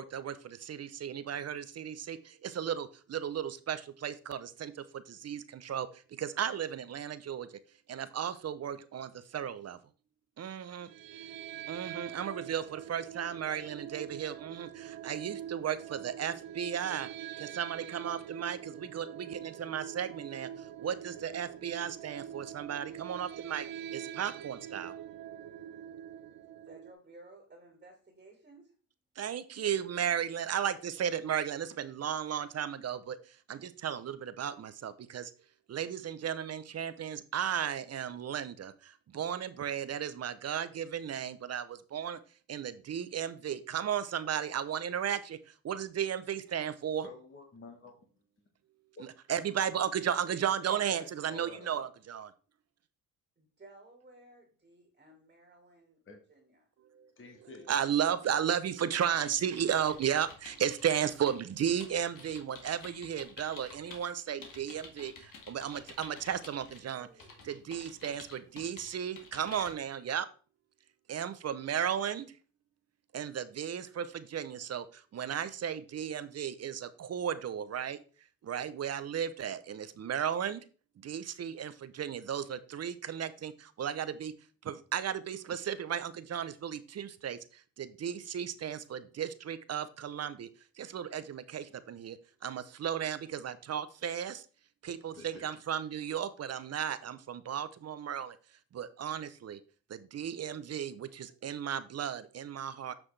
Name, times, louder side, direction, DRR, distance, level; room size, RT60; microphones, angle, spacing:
voice 1, 0.0-7.6 7.9-9.8 10.4-10.9 11.7-17.1 17.4-25.0 29.2-35.3 35.7-42.2 42.5-47.1 49.0-52.3 56.9-57.1 57.7-67.1 67.4-70.3 71.1-72.4 73.1-78.0 78.4-80.6 81.0-84.3 84.6-90.5 90.8-94.5 94.8-98.4 98.7-99.6 99.9-102.9, right 9 dB, 45° right, 13 dB, 0.7 m, -35 dB
sound 1, 10.8-26.9, right 10 dB, 80° right, 0.7 m, -44 dB
voice 2, 26.6-28.7 53.4-56.7 65.7-65.9 66.2-66.5 66.8-67.6, right 2 dB, 25° right, 2 dB, 2.0 m, -57 dB
voice 3, 47.0-48.0 49.0-49.1 50.6-51.8 56.1-56.2 57.2-57.7 95.1-95.6, left 3 dB, 35° left, 2 dB, 1.3 m, -50 dB
sound 2, 58.9-64.1 64.4-66.8 67.2-69.7, left 4 dB, 65° left, 2.0 m, -51 dB
7.4 x 6.0 x 3.3 m, 0.38 s
cardioid pair, 110°, 34 cm